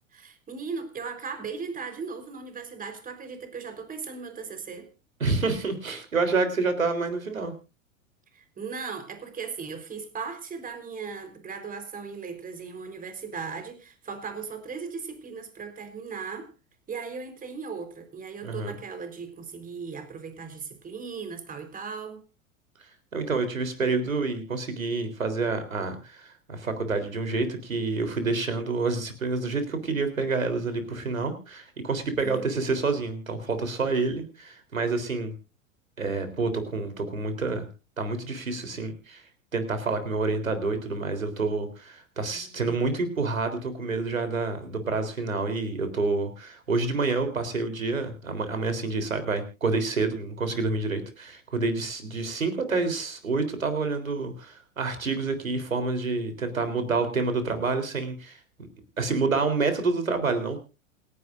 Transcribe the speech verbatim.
Menino, eu acabei de entrar de novo na universidade. Tu acredita que eu já tô pensando no meu T C C? Eu achava que você já estava mais no final. Não, é porque assim, eu fiz parte da minha graduação em letras em uma universidade, faltavam só treze disciplinas para eu terminar, e aí eu entrei em outra. E aí eu tô Aham. naquela de conseguir aproveitar as disciplinas, tal e tal. Não, então, eu tive esse período e consegui fazer a, a, a faculdade de um jeito que eu fui deixando as disciplinas do jeito que eu queria pegar elas ali pro final e consegui pegar o T C C sozinho. Então, falta só ele. Mas, assim, é, pô, tô com, tô com muita. Tá muito difícil, assim, tentar falar com meu orientador e tudo mais. Eu tô. Tá sendo muito empurrado, tô com medo já da, do prazo final. E eu tô. Hoje de manhã eu passei o dia. ama- Amanhã assim, de, sabe, vai. Acordei cedo, não consegui dormir direito. Acordei de, de cinco até as oito, eu tava olhando artigos aqui, formas de tentar mudar o tema do trabalho sem. Assim, mudar o método do trabalho, não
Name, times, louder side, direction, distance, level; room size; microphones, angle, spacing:
voice 1, 0.1-4.9 8.3-16.5 16.9-22.2 32.2-32.5 42.3-42.8, right 5 dB, 20° right, 4.1 m, -37 dB
voice 2, 5.2-7.5 18.4-18.8 23.1-35.3 36.0-37.7 38.0-39.2 39.5-58.4 59.0-60.6, right 3 dB, 80° right, 3.8 m, -28 dB
28.0 x 11.0 x 2.6 m
figure-of-eight pair, 90°, 40 cm